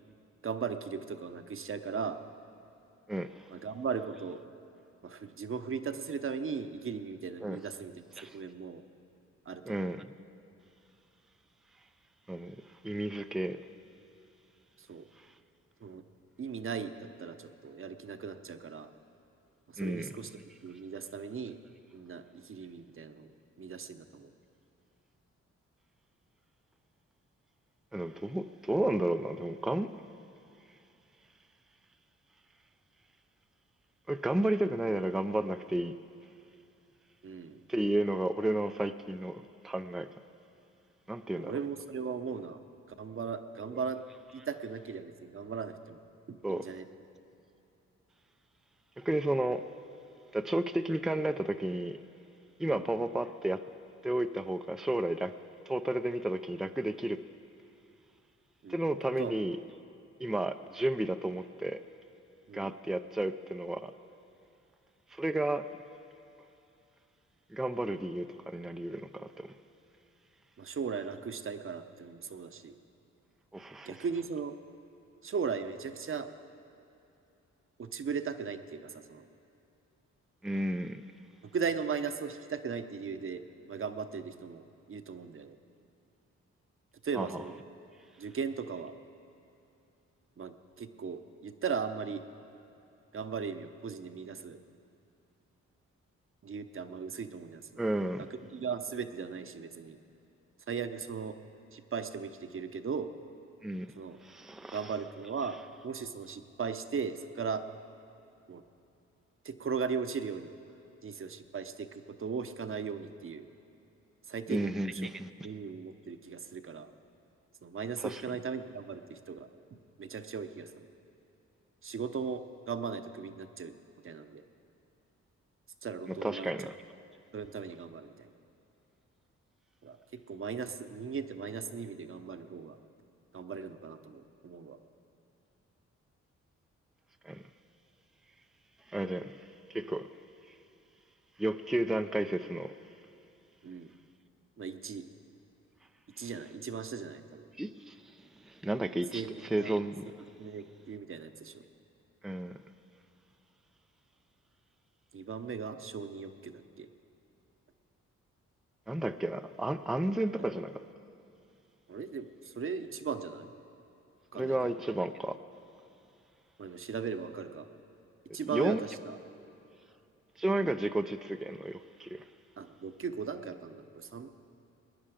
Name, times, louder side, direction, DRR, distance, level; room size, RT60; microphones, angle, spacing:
voice 1, 0.4-2.2 3.5-4.4 5.0-8.0 8.3-8.8 9.5-9.9 14.8-15.1 15.8-16.0 16.4-18.9 19.7-20.3 20.6-21.6 21.9-23.3 23.6-24.3 37.2-37.6 41.4-42.6 43.0-44.0 44.3-46.0 46.3-46.9 52.6-52.9 58.6-58.8 59.2-59.3 62.5-62.8 70.6-72.8 73.8-74.5 75.2-76.3 77.8-79.3 81.5-85.6 87.0-87.6 88.2-88.9 90.4-92.2 93.1-94.6 96.4-97.9 98.2-100.0 100.7-101.4 101.7-103.1 104.0-104.2 104.7-105.6 105.8-107.6 108.5-108.6 109.4-110.5 111.0-113.5 114.3-115.1 115.4-116.9 117.6-119.5 120.0-120.9 121.8-123.7 124.0-124.4 125.8-126.7 127.3-128.3 129.8-132.8 133.3-134.8 143.6-143.9 144.6-145.1 146.2-147.5 149.1-149.7 150.4-151.6 155.1-156.9 160.4-160.5 161.9-163.5 164.3-164.7 166.6-167.7 168.3-169.2 172.6-174.3, right 6 dB, 45° right, 9 dB, 0.9 m, -38 dB
voice 2, 3.1-3.4 7.4-7.7 8.2-8.4 9.6-10.0 12.3-12.6 12.8-13.6 19.8-20.2 27.9-29.9 34.1-35.9 37.7-40.1 41.1-41.6 43.7-43.8 46.4-46.6 49.0-49.6 50.3-52.0 52.6-53.6 54.0-55.3 55.7-57.2 58.7-59.6 60.2-61.8 62.5-63.9 65.1-65.7 67.5-69.5 73.5-74.3 80.4-81.0 87.1-87.6 97.8-98.3 103.6-103.9 104.2-105.1 105.3-105.7 114.5-115.3 118.0-118.3 126.1-126.8 137.2-137.4 138.9-139.4 139.7-140.1 141.4-142.7 147.6-147.9 148.4-150.2 152.2-152.5 158.9-160.8 164.3-165.4 168.4-169.0 170.4-172.2, right 1 dB, ahead, 9 dB, 0.5 m, -32 dB
19.5 x 10.0 x 5.0 m, 2.7 s
cardioid pair, 60°, 29 cm